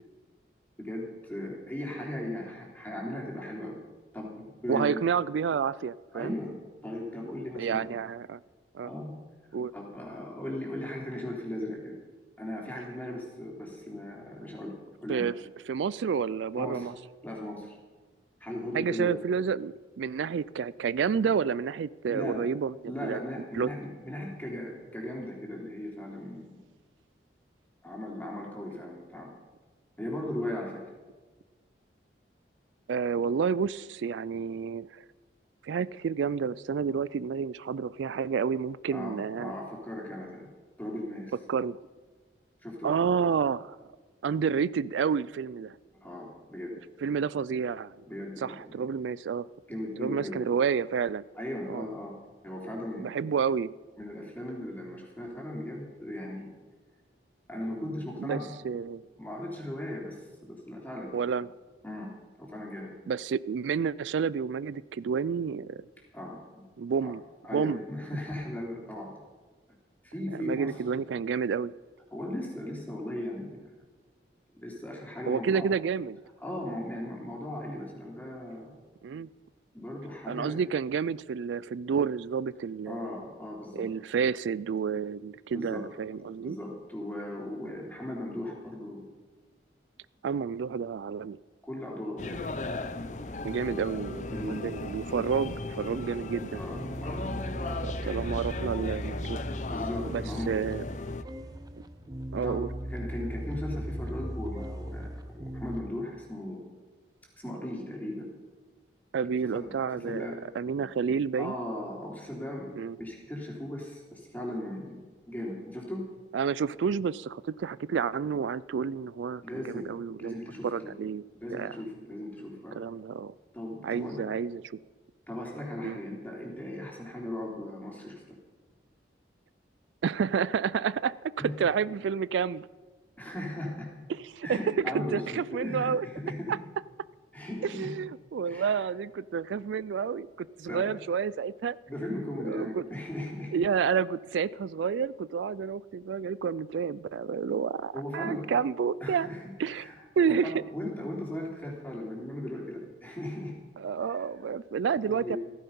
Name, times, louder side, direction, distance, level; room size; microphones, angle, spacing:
voice 1, 0.8-3.8 4.1-5.0 6.1-6.6 6.8-8.0 8.8-9.1 9.7-11.9 12.4-14.7 15.0-15.3 16.6-16.9 17.2-17.7 18.4-19.2 22.1-22.4 22.8-26.6 27.8-29.3 30.0-30.8 38.9-40.5 40.8-41.3 42.6-42.9 46.0-46.7 48.0-48.9 49.7-50.4 51.3-52.1 52.4-53.3 54.0-56.5 57.5-58.4 59.2-61.1 61.8-62.1 62.4-62.9 66.1-66.4 67.0-67.1 67.4-69.1 70.0-70.8 72.1-73.7 74.5-75.7 76.4-78.7 79.7-80.6 82.9-83.8 85.5-85.8 86.4-89.1 91.7-92.4 92.8-92.9 94.3-94.7 96.6-97.2 97.6-98.1 99.7-100.6 102.4-105.1 105.5-106.6 107.4-108.3 109.6-109.7 109.9-110.4 111.4-112.7 113.0-115.0 115.3-116.1 119.4-119.9 120.2-120.9 121.4-122.8 123.5-124.2 125.3-128.2 131.4-131.7 133.2-133.9 134.4-136.5 137.3-138.0 138.5-138.9 140.6-141.0 141.9-143.5 147.9-148.5 149.0-149.4 149.7-150.0 150.3-153.6 154.1-154.3 155.1-155.4, left 1 dB, 10° left, 3.2 m, -37 dB
voice 2, 4.7-6.3 7.6-8.4 8.7-8.9 9.5-9.7 15.1-15.3 15.7-16.9 18.7-22.7 23.0-23.2 23.5-23.7 32.9-35.0 35.6-39.5 41.5-41.8 42.8-43.8 44.2-45.8 47.0-48.0 48.4-49.5 50.0-51.2 51.7-51.8 53.0-53.7 58.2-58.4 58.6-59.0 61.1-61.5 63.1-65.9 66.8-67.2 67.5-67.8 70.4-71.7 75.3-76.2 79.0-79.3 80.3-83.1 83.7-86.6 90.2-91.4 93.4-96.6 97.8-99.4 100.1-100.8 102.3-102.7 109.1-110.3 110.6-111.5 112.8-113.0 116.3-120.3 120.6-121.2 121.5-121.7 122.8-123.3 123.8-124.8 125.8-126.0 130.0-132.7 134.3-134.6 135.1-136.1 137.7-141.8 142.4-142.8 143.5-149.3 149.6-149.9 150.2-150.6 153.8-155.4, right 6 dB, 85° right, 0.3 m, -30 dB
sound 1, 92.2-101.2, left 3 dB, 40° left, 0.7 m, -37 dB
sound 2, 96.5-105.8, equal, 20° right, 0.8 m, -38 dB
15.5 x 14.5 x 5.4 m
head